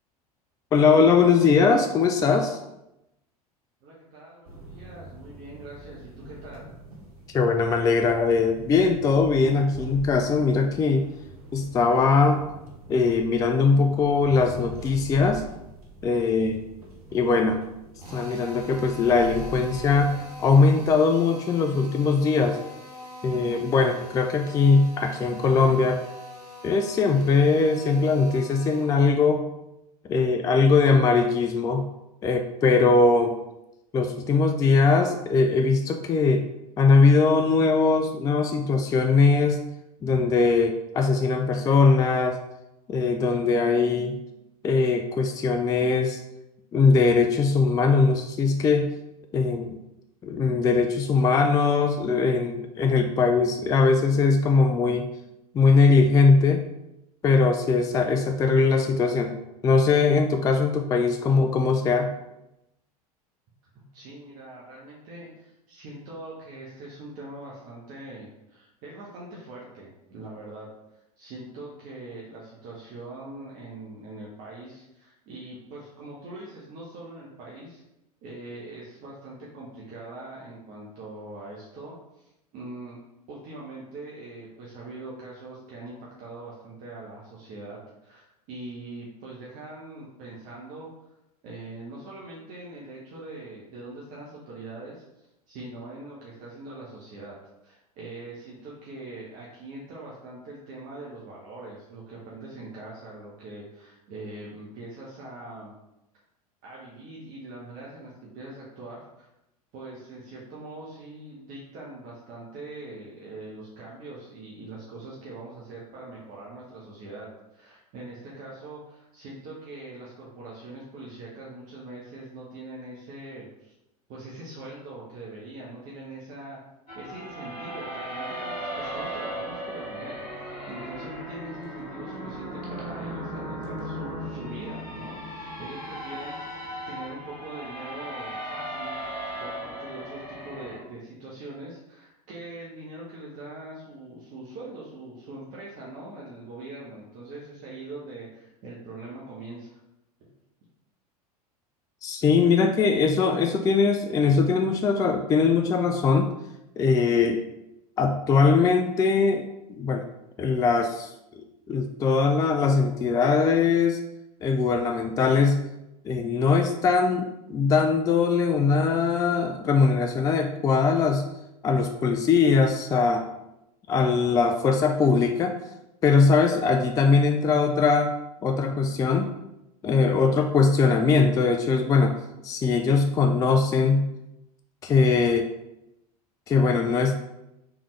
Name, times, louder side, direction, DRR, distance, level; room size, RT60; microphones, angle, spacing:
voice 1, 0.7-2.6 7.3-11.0 11.5-12.4 12.9-15.4 16.0-16.6 17.1-17.6 18.1-22.6 23.2-26.0 26.6-29.4 30.1-31.9 32.2-33.4 33.9-36.5 36.8-39.6 40.0-42.4 42.9-44.2 44.6-46.2 46.7-48.9 49.3-49.8 50.2-55.1 55.5-56.6 57.2-59.4 59.6-62.1 152.0-156.3 156.8-157.4 158.0-159.4 159.8-160.0 160.4-161.1 161.4-164.0 164.4-165.6 166.0-171.2 171.6-173.2 173.9-175.5 176.0-178.1 178.4-179.3 179.8-182.2 182.4-184.1 184.8-185.5 186.5-187.2, left 4 dB, 15° left, 5 dB, 0.3 m, -21 dB
voice 2, 3.8-6.7 63.6-77.8 78.2-83.0 83.3-91.1 91.4-95.0 95.5-97.4 97.6-105.7 106.6-109.3 109.7-123.7 124.1-126.6 126.9-136.4 136.9-139.0 139.4-149.8, right 2 dB, 45° right, -5 dB, 1.1 m, -42 dB
sound 1, 4.4-20.8, right 1 dB, 70° right, 1.2 m, -44 dB
Drill, 18.0-29.0, equal, 85° right, 1.2 m, -43 dB
sound 2, 126.9-140.8, equal, 85° left, 1.5 m, -36 dB
4.7 x 3.6 x 3.2 m, 0.89 s
figure-of-eight pair, 80°, 20 cm